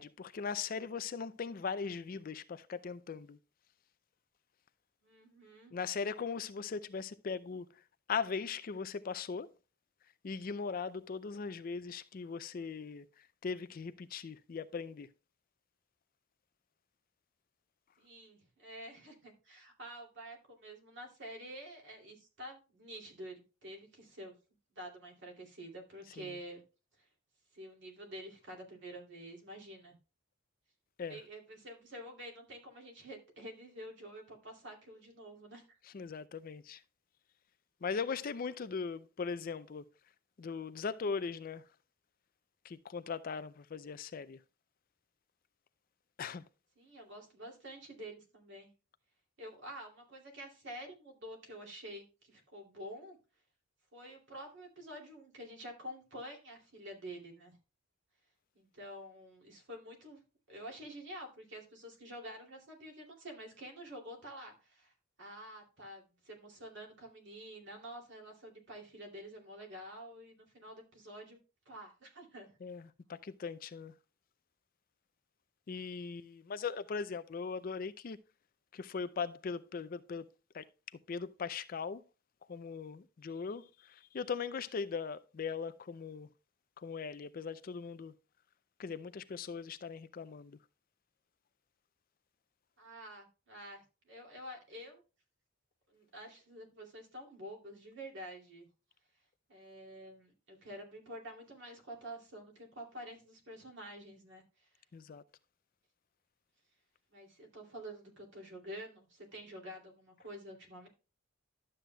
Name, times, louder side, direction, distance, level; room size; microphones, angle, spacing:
voice 1, 0.0-3.4 5.7-7.8 8.1-9.5 10.2-15.1 26.2-26.3 31.0-31.2 35.9-36.8 37.8-39.8 40.4-41.6 42.6-44.4 46.2-46.4 72.6-73.9 75.7-78.2 78.7-80.3 80.5-80.6 81.1-82.0 82.5-86.3 86.8-88.1 88.8-90.6 104.9-105.2, left 5 dB, 40° left, 0.4 m, -39 dB
voice 2, 5.0-5.7 18.0-24.4 24.7-26.6 27.0-27.1 27.5-30.0 31.1-35.8 46.8-48.7 49.4-53.2 53.9-57.6 58.5-60.2 60.5-64.9 65.2-71.4 71.7-72.6 73.1-73.2 92.8-95.0 95.9-98.7 99.5-104.7 107.1-110.9, equal, 55° right, 2.6 m, -49 dB
12.0 x 7.7 x 2.2 m
head